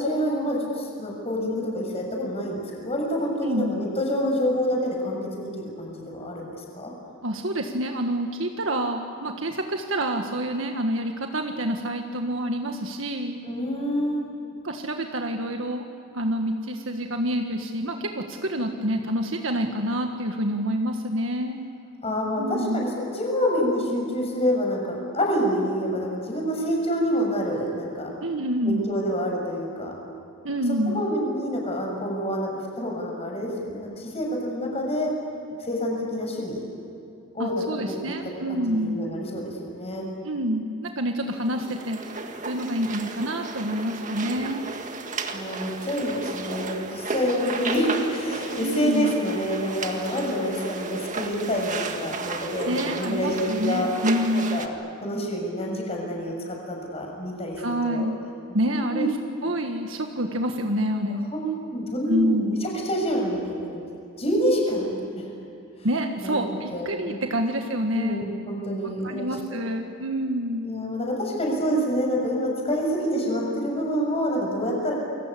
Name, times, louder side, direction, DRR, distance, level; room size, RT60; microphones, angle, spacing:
voice 1, 0.0-6.9 13.4-14.2 22.0-28.1 28.6-29.9 30.9-32.5 32.8-35.1 35.6-36.6 37.3-38.1 38.5-40.1 45.3-53.9 54.3-54.7 55.0-56.3 56.7-58.1 58.9-59.1 61.1-61.4 61.7-63.8 64.2-65.3 66.2-66.4 66.7-67.2 67.9-69.6 70.6-74.9, equal, 30° left, 0 dB, 6.5 m, -27 dB
voice 2, 3.4-3.8 7.2-13.4 14.6-15.8 16.1-21.6 22.4-22.9 28.2-28.9 30.4-31.0 37.4-39.0 40.2-42.0 42.5-44.7 48.6-49.1 52.6-54.6 57.6-58.2 58.5-59.1 59.4-61.3 62.1-62.5 65.8-68.2 69.0-70.7, equal, 80° right, 4 dB, 1.7 m, -27 dB
sound 1, 41.3-54.7, right 3 dB, 40° right, 1.8 m, -34 dB
29.5 x 22.5 x 8.5 m, 2.7 s
head